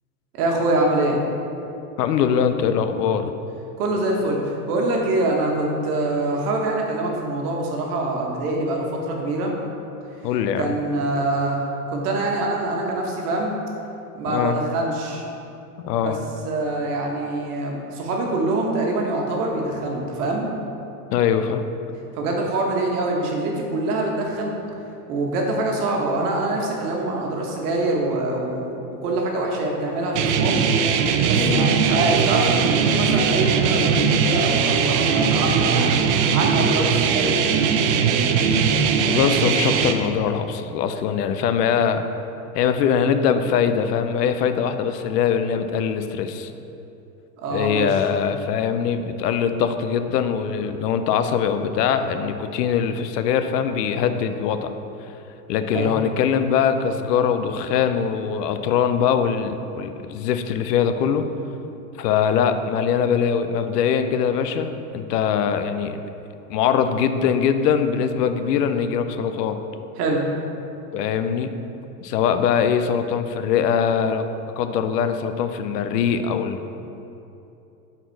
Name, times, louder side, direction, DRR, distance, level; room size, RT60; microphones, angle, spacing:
voice 1, 0.3-1.2 3.8-9.5 10.6-13.6 14.1-15.2 16.0-16.1 16.4-20.5 22.2-24.5 25.1-30.7 31.2-36.0 36.3-37.4 47.4-48.0 55.7-55.9 70.0-70.3, right 2 dB, 75° right, 0 dB, 1.3 m, -24 dB
voice 2, 2.0-3.3 10.2-10.7 14.3-14.6 15.8-16.2 21.1-21.6 31.4-31.6 39.1-42.0 42.5-46.5 47.5-54.7 55.5-61.3 62.0-66.0 66.5-69.6 70.9-71.5 72.0-74.2 74.6-76.6, left 7 dB, 90° left, 9 dB, 0.6 m, -22 dB
sound 1, 30.2-39.9, right 6 dB, 55° right, 0.5 m, -20 dB
6.2 x 4.1 x 4.0 m, 2.8 s
supercardioid pair, 125°, 46 cm